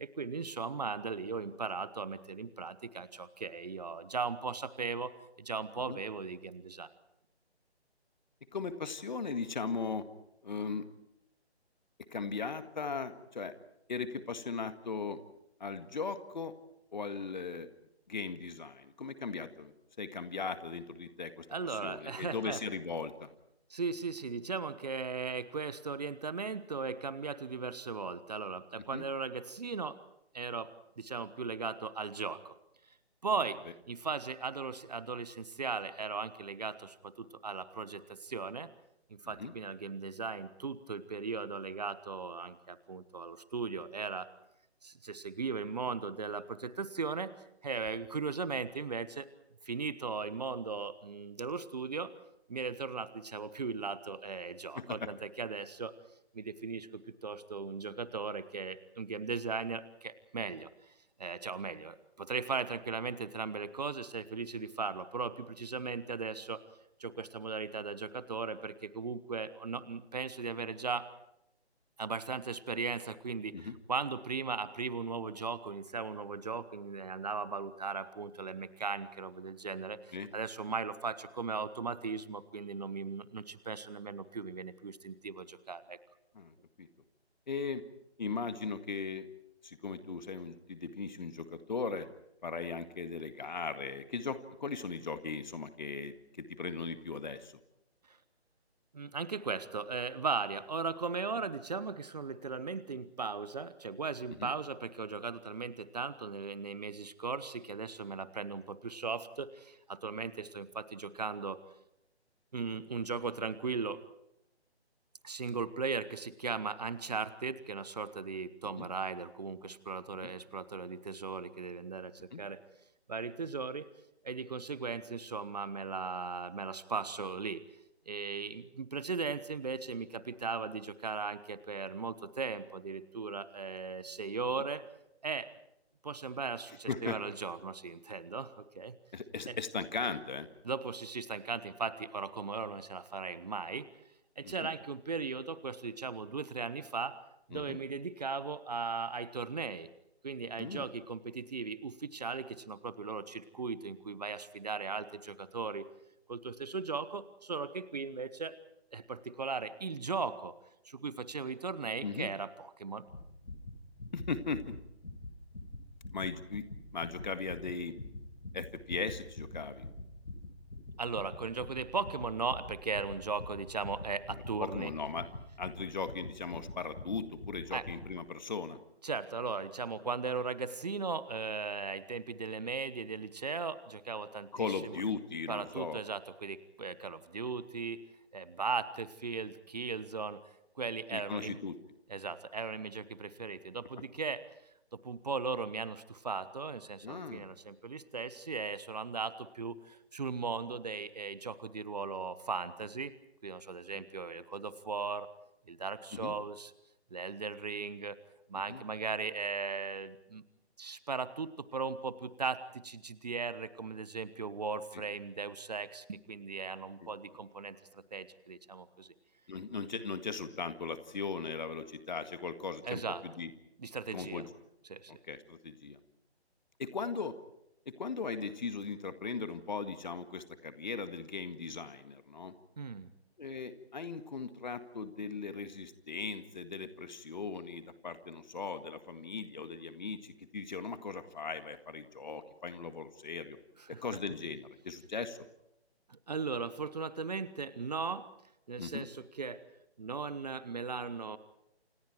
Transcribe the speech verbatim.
E quindi insomma da lì ho imparato a mettere in pratica ciò che io già un po' sapevo e già un po' Mh-mh. avevo di game design. E come passione diciamo, uhm, è cambiata? Cioè, eri più appassionato al gioco o al game design? Com'è cambiato se è cambiata dentro di te questa Allora passione e dove si è rivolta? sì, sì, sì, diciamo che questo orientamento è cambiato diverse volte. Allora, da quando Mh-mh. ero ragazzino ero, diciamo, più legato al gioco. Poi Sì. in fase adolos adolescenziale ero anche legato soprattutto alla progettazione, infatti Mh-mh. quindi al game design tutto il periodo legato anche appunto allo studio era s cioè seguiva il mondo della progettazione e curiosamente invece finito il mondo, mhmm, dello studio mi è ritornato diciamo più il lato, ehm, gioco, tant'è che adesso mi definisco piuttosto un giocatore che un game designer che meglio, ehm, cioè o meglio, potrei fare tranquillamente entrambe le cose, sarei felice di farlo, però più precisamente adesso c'ho questa modalità da giocatore perché comunque ho no mhmm, penso di avere già abbastanza esperienza, Mh-mh. quindi quando prima aprivo un nuovo gioco, iniziavo un nuovo gioco e andavo a valutare appunto le meccaniche, robe del genere, Sì. adesso ormai lo faccio come automatismo, quindi non mi non ci penso nemmeno più, mi viene più istintivo a giocare, ecco. Ah, capito. E immagino che siccome tu sei un ti definisci un giocatore, farai anche delle gare. Che gio quali sono i giochi insomma che che ti prendono di più adesso? Mhmm, anche questo, ehm, varia. Ora come ora diciamo che sono letteralmente in pausa, cioè quasi in Mh-mh. pausa perché ho giocato talmente tanto ne nei mesi scorsi che adesso me la prendo un po' più soft. Attualmente sto infatti giocando, mhmm, un gioco tranquillo single player che si chiama Uncharted, che è una sorta di Tomb Mh-mh. Raider, comunque esploratore esploratore di tesori che devi andare a Mh-mh. cercare vari tesori e di conseguenza insomma me la me la spasso lì. Ehm, in precedenza invece mi capitava di giocare anche per molto tempo, addirittura, ehm, sei ore e può sembrare ass cioè sei ore al giorno sì intendo, okay, È è s è e stancante, eh. dopo sì, sì stancante infatti ora come ora non ce la farei mai. E c'era Mh-mh. anche un periodo, questo diciamo due, tre anni fa, dove mi Mh-mh. dedicavo a ai tornei, quindi ai Mh. giochi competitivi ufficiali che c'hanno proprio il loro circuito in cui vai a sfidare altri giocatori col tuo stesso gioco, solo che qui invece è particolare il gioco su cui facevo i tornei che Mh-mh. era Pokémon. Ma i g ma giocavi a dei F P S ci giocavi? Allora, con il gioco dei Pokémon no, perché era un gioco diciamo, ehm, a Pokémon no, turni. ma altri giochi diciamo sparatutto, oppure giochi in Eh. prima persona. Certo, allora diciamo quando ero ragazzino, ehm, ai tempi delle medie, del liceo, giocavo Call of tantissimo Duty, non sparatutto, so. esatto, quindi, ehm, Call of Duty, ehm, Battlefield, Killzone, quelli Li erano conosci i tutti. esatto, erano i miei giochi preferiti. Dopodiché, dopo un po' loro mi hanno stufato, nel senso alla fine Ah. erano sempre gli stessi e sono andato più sul mondo dei, ehm, gioco di ruolo fantasy, quindi non so, ad esempio il God of War, il Dark Mh-mh. Souls, l'Elden Ring, ma anche Mh-mh. magari, ehm, mhmm, sparatutto però un po' più tattici G D R come ad esempio Sì. Warframe, Deus Ex, che quindi hanno un po' di componenti strategiche, diciamo così. Non non c'è non c'è soltanto l'azione e la velocità, c'è qualcosa c'è un po' più Esatto, di di strategia. coinvolgi Sì, sì. okay, strategia. E quando e quando hai deciso di intraprendere un po' diciamo questa carriera del game designer, no, Mh. ehm, hai incontrato delle resistenze, delle pressioni da parte, non so, della famiglia o degli amici che ti dicevano: "Ma cosa fai? Vai a fare i giochi, fai un lavoro serio." E cose del genere. Ti è successo? Allora, fortunatamente no, nel Mh-mh. senso che non me l'hanno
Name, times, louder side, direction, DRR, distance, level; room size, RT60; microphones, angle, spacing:
voice 1, 0.0-6.9 21.5-22.6 23.7-30.0 30.3-32.5 33.2-33.6 33.9-38.7 39.1-44.3 44.8-47.3 47.6-49.3 49.6-52.1 52.5-56.0 56.3-60.9 61.2-66.6 67.0-71.1 72.0-86.0 98.1-98.2 98.9-111.6 112.5-114.0 115.2-122.6 123.1-123.9 124.2-127.6 128.1-134.8 135.2-135.5 136.0-139.0 139.5-139.6 140.6-143.9 144.4-147.2 147.5-149.9 150.2-155.9 156.3-158.5 158.9-160.5 160.8-162.5 162.8-163.0 171.0-174.9 177.7-177.8 179.0-185.0 185.5-188.0 188.3-190.4 190.7-191.6 192.1-194.4 195.0-203.1 203.4-205.3 205.7-206.7 207.1-208.2 208.5-210.4 210.8-219.1 222.8-223.2 223.8-224.4 224.9-225.2 232.8-233.1 243.8-244.0 246.1-248.3 248.7-249.6 250.0-251.4, right 4 dB, 40° right, 16 dB, 1.1 m, -37 dB
voice 2, 8.5-10.1 10.4-10.9 12.1-13.5 13.9-15.2 15.6-16.5 16.9-17.7 18.1-23.3 28.9-29.1 39.3-39.5 54.8-55.1 73.5-73.8 80.1-80.3 86.3-86.9 87.5-87.8 88.2-89.3 89.6-92.1 92.4-97.5 104.4-104.5 118.8-118.9 120.2-120.3 122.3-122.4 136.9-137.2 139.1-140.5 144.4-144.7 147.5-147.8 150.6-150.9 162.0-162.3 164.1-164.8 166.1-166.7 166.9-168.0 168.5-169.9 174.3-175.3 175.6-178.8 184.5-186.0 191.1-191.8 197.0-197.5 206.1-206.4 208.7-208.8 217.0-217.1 219.5-223.5 224.1-224.5 225.1-226.0 226.8-227.4 227.9-232.5 233.4-243.6 243.9-245.4 248.8-249.1, left 5 dB, 40° left, 11 dB, 1.9 m, -38 dB
sound 1, 163.1-178.2, left 2 dB, 65° left, 5.2 m, -45 dB
28.5 x 28.5 x 4.6 m, 0.84 s
figure-of-eight pair, 150°, 33 cm